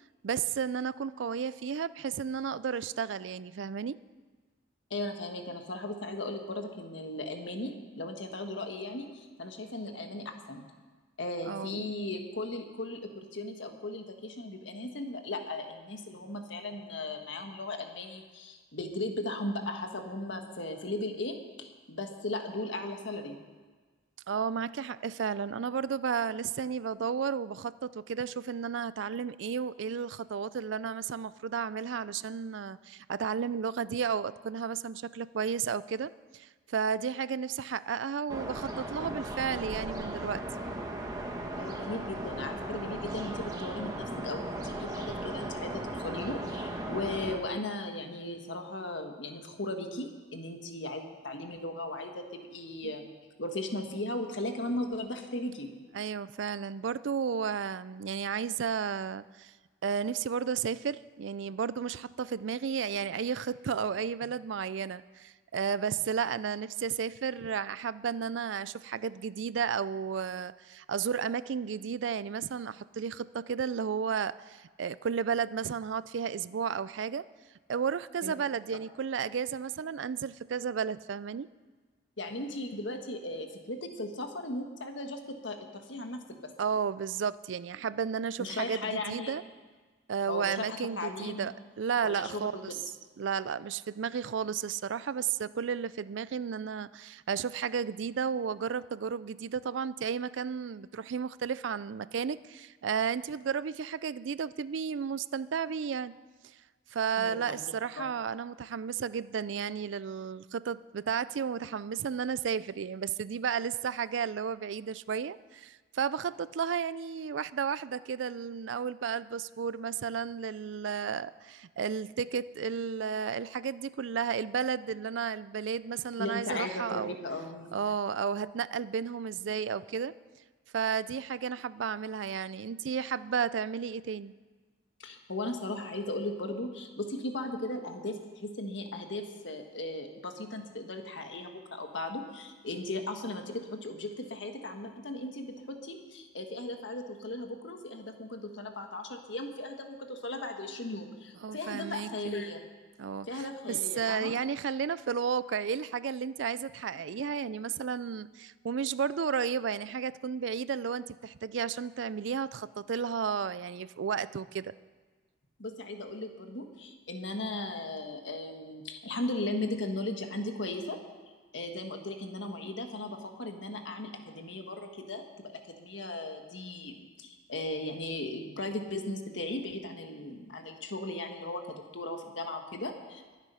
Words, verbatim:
بس ان انا اكون قوية فيها بحيث ان انا اقدر اشتغل، يعني فاهماني؟ ايوه انا فاهمك. انا بصراحه بس عايزه اقول لك برضك ان الالماني لو انت هتاخدي رايي يعني، فانا شايفه ان الالماني احسن. آه اه. في كل كل الاوبورتيونيتي او كل الفاكيشن بيبقى نازل، لا الناس اللي هم فعلا آه، معاهم لغه الماني بالجريد بتاعهم بقى، حسب هم في في ليفل ايه، بس لا دول اعلى سالري. اه معاكي حق فعلا. انا برضو ب... لسه يعني بدور وبخطط وكده، اشوف ان انا هتعلم ايه وايه الخطوات اللي انا مثلا المفروض اعملها علشان اتعلم اللغة دي او اتقنها مثلا بشكل كويس او كده. فدي حاجة نفسي احققها وبخطط لها بالفعل يعني من دلوقتي. طيب جميل جدا، على فكره جميل جدا ان انت بتطوري من نفسك، او ان انت في هدف كده انت عايزه توصلي له. و... وانا يعني صراحه يعني فخوره بيكي ان انت عايزه تتعلمي اللغه وعايزه تبقي بروفيشنال فيها وتخليها كمان مصدر دخل ليكي. ايوه فعلا. برضو آه، يعني عايزة آه، نفسي برضو اسافر، يعني برضو مش حاطة في دماغي يعني اي خطة او اي بلد معينة. آه، بس لا انا نفسي اسافر، حابة ان انا اشوف حاجات جديدة او آه، ازور اماكن جديدة. يعني مثلا احط لي خطة كده اللي هو آه، كل بلد مثلا هقعد فيها اسبوع او حاجة، آه، واروح كذا بلد، يعني كل اجازة مثلا انزل في كذا بلد، فاهماني؟ يعني انت دلوقتي آه، فكرتك في السفر ان انت عايزه جاست الترفيه عن نفسك بس، اه بالظبط، يعني حابة ان انا اشوف مش حاجات رايحه جديدة يعني، آه، او مش رايحه وأماكن جديدة. كتعليم لا ولا لا شغل وكده. خالص، لا لا مش في دماغي خالص الصراحة. بس كل اللي في دماغي إن أنا أشوف حاجة جديدة وأجرب تجارب جديدة. طبعا أنت أي مكان بتروحيه مختلف عن مكانك، آه، أنت بتجربي فيه حاجة جديدة وبتبقي مستمتعة بيه يعني. ايوه فلا فاهمك طبعا. الصراحة أنا متحمسة جدا يعني للخطط بتاعتي، ومتحمسة إن أنا أسافر يعني. بس دي بقى لسه حاجة اللي هو بعيدة شوية، فبخطط لها يعني واحدة واحدة كده. من أول بقى الباسبور مثلا، لل التيكت، ال- الحاجات دي كلها، البلد اللي أنا البلاد مثلا اللي اللي أنا انت عايزة عايزه أروحها، أو تروحيها اه. أو أو هتنقل بينهم إزاي أو كده. فدي حاجة أنا حابة أعملها يعني. أنتي حابة تعملي إيه تاني؟ هو انا صراحه عايزه اقول لك برضو، بصي في بعض كده الاهداف تحس ان هي اهداف آه، بسيطه انت تقدري تحققيها بكره او بعده. انت اصلا لما تيجي تحطي اوبجيكتيف في حياتك عامه، انت بتحطي آه، في اهداف عايزه توصلي لها بكره، وفي اهداف ممكن توصلي لها بعد عشرة ايام، وفي اهداف ممكن توصلي لها بعد عشرين يوم، اه وفي اهداف بقى فهماكي. خياليه. اه في اهداف بس خياليه، آه، فاهمه. يعني خلينا في الواقع، ايه الحاجة اللي انت عايزة تحققيها يعني مثلا؟ ومش برضو قريبة، يعني حاجة تكون بعيدة اللي هو انت بتحتاجي عشان تعمليها تخططي لها يعني في وقت وكده. بصي عايزه اقول لك برضو ان انا آم، الحمد لله الميديكال نوليدج عندي كويسه. آه، زي ما قلت لك ان انا معيده، فانا بفكر ان انا اعمل اكاديميه بره كده، تبقى الاكاديميه دي آه، يعني البرايفت بيزنس بتاعي بعيد عن ال... عن الشغل، يعني اللي هو كدكتوره وفي الجامعه وكده.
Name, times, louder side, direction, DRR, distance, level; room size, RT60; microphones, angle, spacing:
voice 1, 0.2-4.0 11.4-11.8 24.3-40.4 52.8-52.9 55.9-59.5 59.8-77.3 77.7-81.5 86.6-89.4 90.1-92.8 93.2-106.2 106.9-127.2 127.7-130.1 130.7-134.3 151.4-152.1 153.0-164.7, right 7 dB, 85° right, 18 dB, 0.4 m, -33 dB
voice 2, 4.9-10.6 11.2-23.4 41.6-53.1 53.4-55.7 78.2-78.3 82.2-86.2 88.4-89.4 90.3-91.5 92.0-92.8 107.2-107.6 108.0-108.1 126.2-127.7 135.0-152.6 153.3-154.3 165.6-171.0 171.5-183.2, left 2 dB, 80° left, 5 dB, 1.5 m, -37 dB
sound 1, 38.3-47.4, right 1 dB, 20° right, 1.2 m, -37 dB
23.0 x 8.2 x 5.6 m, 1.4 s
head